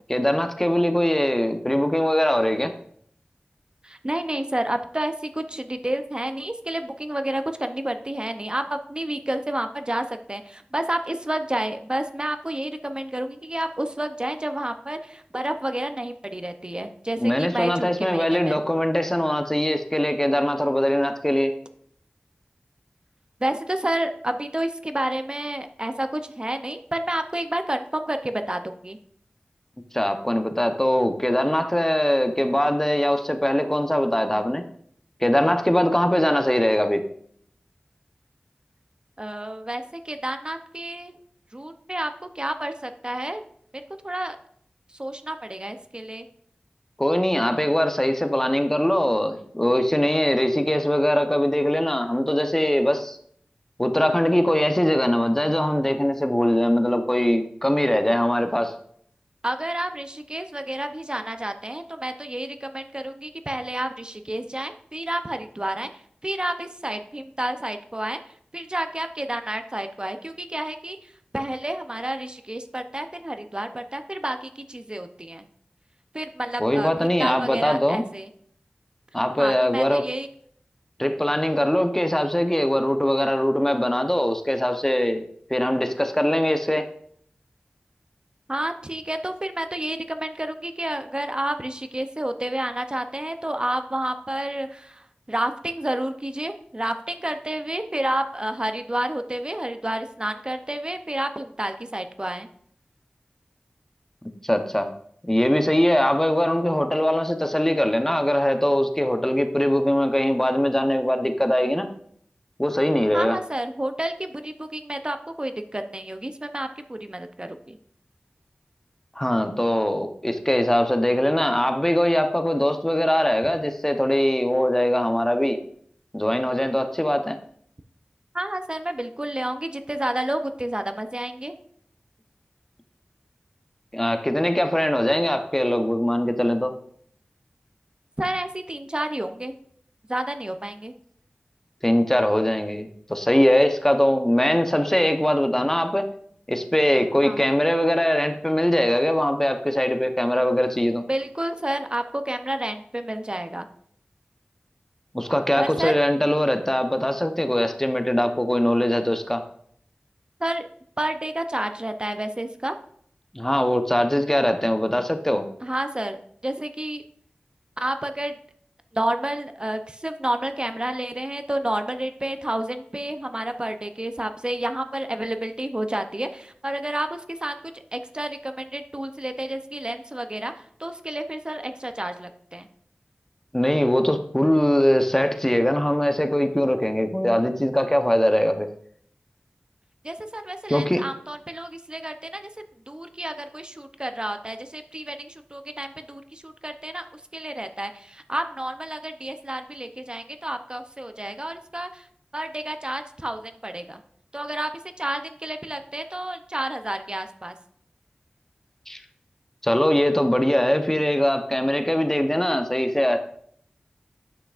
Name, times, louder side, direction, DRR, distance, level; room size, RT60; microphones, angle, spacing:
voice 1, 0.1-2.7 17.2-21.5 29.9-34.6 35.2-37.1 47.0-53.2 53.8-58.7 76.6-78.0 79.1-80.0 81.0-86.9 104.4-104.9 105.3-111.9 112.6-113.4 119.2-125.6 126.1-127.4 133.9-136.7 141.8-146.1 146.5-151.0 155.1-159.4 163.3-165.4 183.5-188.7 190.7-191.0 208.9-209.0 209.6-213.2, left 1 dB, 10° left, 7 dB, 0.8 m, -22 dB
voice 2, 3.8-18.6 23.4-29.0 39.2-41.1 41.5-43.4 43.7-44.4 45.0-46.3 59.4-65.9 66.2-68.2 68.5-71.0 71.3-75.4 76.1-78.3 79.4-80.3 88.5-102.5 113.1-117.8 128.3-131.6 138.2-139.5 140.1-140.9 147.2-147.5 151.1-153.7 155.6-156.0 160.4-160.7 161.0-162.8 165.6-166.2 166.4-167.0 167.8-168.4 168.9-177.6 177.9-180.5 180.8-182.7 190.0-192.5 192.9-202.0 202.3-204.0 204.3-204.7 205.0-207.5, right 1 dB, 30° right, 8 dB, 0.6 m, -30 dB
10.0 x 5.8 x 2.5 m, 0.63 s
wide cardioid pair, 40°, 3 cm